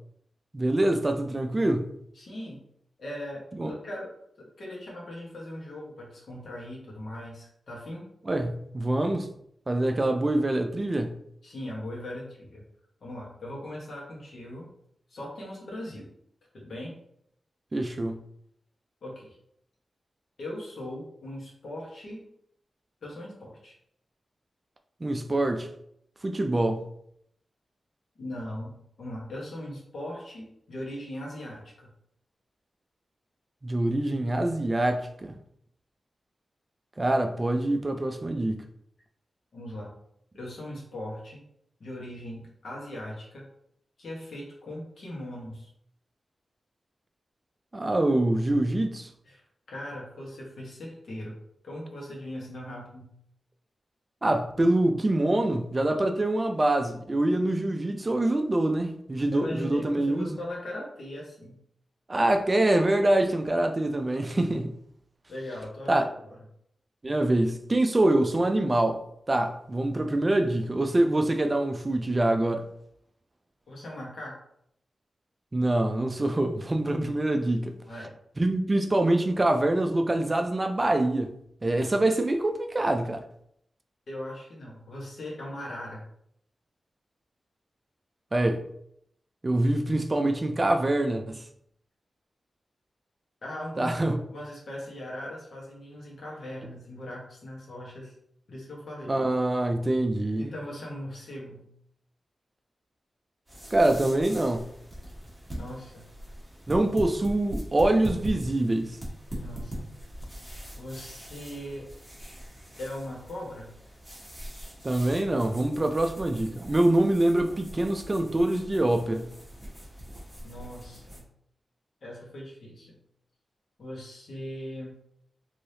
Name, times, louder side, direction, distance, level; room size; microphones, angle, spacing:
voice 1, 0.5-1.9 3.6-3.7 8.3-9.3 9.7-11.1 17.7-18.2 25.0-25.7 26.2-26.8 33.6-35.3 37.0-38.6 47.7-49.1 54.2-60.4 62.1-64.7 65.9-66.0 67.0-69.0 69.3-72.6 75.5-77.7 78.4-81.3 81.6-83.2 88.3-88.6 89.4-91.4 93.8-94.2 99.1-100.4 103.7-104.7 106.7-109.0 114.8-119.3, right 1 dB, 30° right, 0.3 m, -25 dB
voice 2, 2.2-2.6 3.0-4.1 4.4-8.1 11.4-12.6 13.0-14.7 15.1-16.1 16.5-16.9 19.0-19.4 20.4-22.2 23.0-23.7 28.2-31.9 39.5-39.9 40.3-41.4 41.8-43.5 44.0-45.7 49.2-49.4 49.7-51.4 51.6-53.1 59.3-61.6 65.3-66.4 73.7-74.4 77.9-78.1 84.1-86.0 93.4-94.0 94.3-98.1 98.5-99.1 100.4-101.7 105.5-106.1 109.4-109.9 110.7-111.9 112.7-113.8 120.4-121.2 122.0-123.0 123.8-125.0, left 1 dB, 75° left, 1.1 m, -39 dB
sound 1, 103.5-121.2, equal, 10° right, 1.3 m, -41 dB
3.3 x 2.7 x 2.7 m
wide cardioid pair, 105°, 0 cm